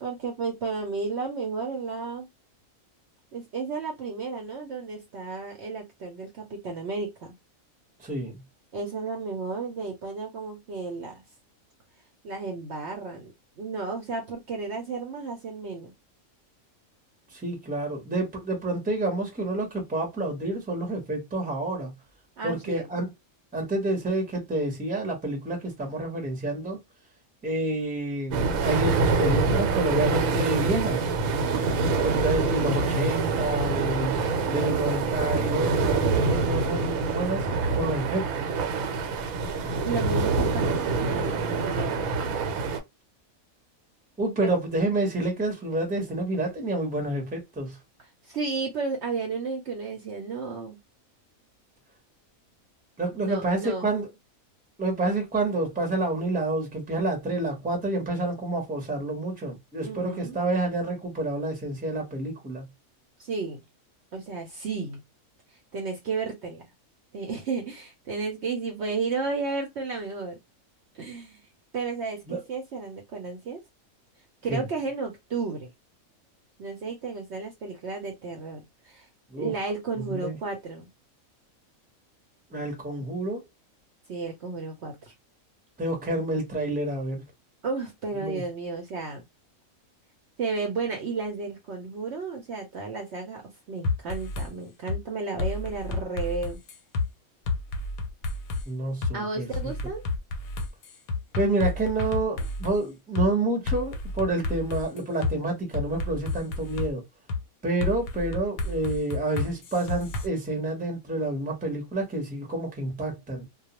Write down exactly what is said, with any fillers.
Porque pues para mí la mejor es la... es- esa es la primera, ¿no? Donde está el actor del Capitán América. Sí. Esa es la mejor, de ahí para allá como que las, las embarran. No, o sea, por querer hacer más, hacen menos. Sí, claro. De, pr- de pronto digamos que uno lo que puede aplaudir son los efectos ahora. Ah, Porque sí. an- antes de ese que te decía, la película que estamos referenciando, eh, hay otras películas, pero obviamente viejas. Películas de los ochenta de, de los noventa y eso, esas no son buenas con los efectos. Lo mismo con las primeras de Destino Final. Uy, pero Pues, déjeme decirle que las primeras de Destino Final tenían muy buenos efectos. sí, pero había unos en que uno decía, no, Lo, lo que no, pasa es que no. cuando, lo que pasa es que cuando pasa la uno y la dos que empieza la tres la cuatro ya empezaron como a forzarlo mucho. Yo espero que Ujú. esta vez hayan recuperado la esencia de la película. Sí, o sea, sí, tenés que vértela. Te- Tenés que, si puedes ir hoy a vértela mejor. Pero ¿sabes qué No, estoy esperando con ansias? Creo ¿qué? que es en octubre. No sé si te gustan las películas de terror. Uf, La del Conjuro hombre. cuatro. La del Conjuro, Sí, el Conjuro cuatro. tengo que verme el tráiler a ver. Uf, pero Muy, Dios mío, o sea, se ve buena. Y las del Conjuro, o sea, toda la saga, uf, me encanta, me encanta, me la veo, me la reveo. no, ¿A vos súper, te súper. gustan? Pues mira que no, no, no mucho por el tema, por la temática, no me produce tanto miedo. Pero, pero eh, a veces pasan escenas dentro de la misma película que sí como que impactan.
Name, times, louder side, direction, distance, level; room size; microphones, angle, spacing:
voice 1, 0.0-2.3 3.3-7.3 8.7-11.2 12.2-15.9 22.4-22.9 39.8-42.0 44.4-44.5 48.2-50.8 53.2-53.9 59.8-60.4 63.2-63.6 64.1-65.0 65.7-66.7 67.1-70.4 70.9-71.4 71.7-73.6 74.4-75.7 76.6-79.1 79.4-80.9 84.1-85.1 87.6-89.2 90.4-93.4 93.7-96.6 99.1-100.0, right 4 dB, 60° right, 0.8 m, -33 dB
voice 2, 8.0-8.4 17.3-21.9 22.4-23.1 23.5-26.8 27.4-31.1 32.0-37.5 37.7-38.5 44.2-47.8 53.0-54.1 54.8-62.7 72.3-72.4 74.5-74.7 79.3-79.5 80.1-80.4 82.5-83.4 85.8-87.2 88.1-88.4 98.6-99.7 101.3-107.0 107.6-113.5, right 2 dB, 10° right, 0.6 m, -29 dB
sound 1, 28.3-42.8, right 4 dB, 85° right, 1.1 m, -25 dB
sound 2, 93.8-94.5 94.9-95.0 95.4-97.1 97.5-98.6 99.0-99.1 99.5-102.8 103.2-103.3 103.7-105.3 105.7-106.9 107.3-107.4 107.8-110.3, left 3 dB, 85° left, 1.0 m, -30 dB
2.3 x 2.1 x 2.8 m
omnidirectional pair, 1.5 m